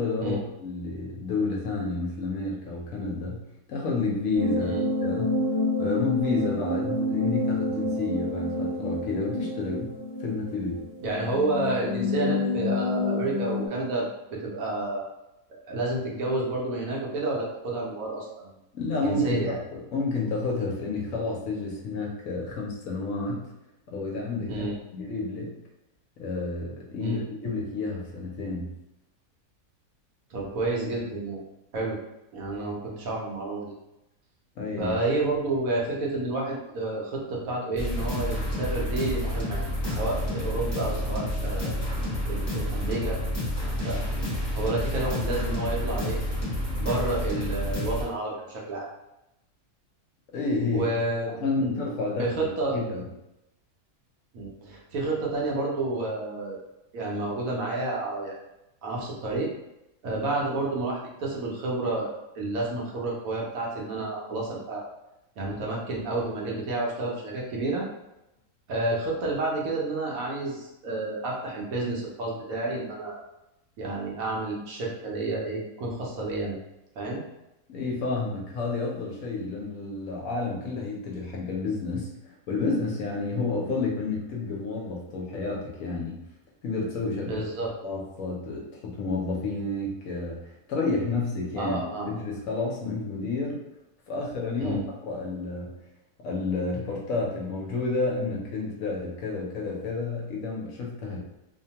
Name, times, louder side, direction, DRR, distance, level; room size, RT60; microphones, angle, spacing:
voice 1, 0.0-3.4 3.7-5.4 5.8-10.8 18.7-23.5 23.9-25.5 26.2-28.7 34.6-35.0 50.3-50.9 51.4-53.0 77.7-82.1 82.5-86.2 86.6-87.4 87.8-90.4 90.7-93.6 94.1-95.7 96.2-101.2, left 3 dB, 70° left, -2 dB, 1.0 m, -30 dB
sound 1, 4.3-13.7, left 2 dB, 45° left, 0.4 m, -28 dB
voice 2, 4.6-4.9 11.0-15.0 15.5-18.5 18.9-19.6 24.5-24.8 27.0-27.2 30.3-31.4 31.7-32.0 32.3-33.7 34.8-41.8 42.3-43.2 43.8-46.2 46.7-48.9 50.7-51.7 52.2-52.8 54.3-56.7 56.9-58.4 58.8-59.5 60.0-62.1 62.3-64.8 65.4-67.8 68.7-73.2 73.8-76.6 77.0-77.2 87.3-87.7 91.6-92.1 94.6-94.9, right 2 dB, 70° right, -3 dB, 1.1 m, -30 dB
sound 2, 37.8-48.0, left 1 dB, 10° left, 0.9 m, -29 dB
2.8 x 2.1 x 2.8 m, 0.90 s
omnidirectional pair, 1.6 m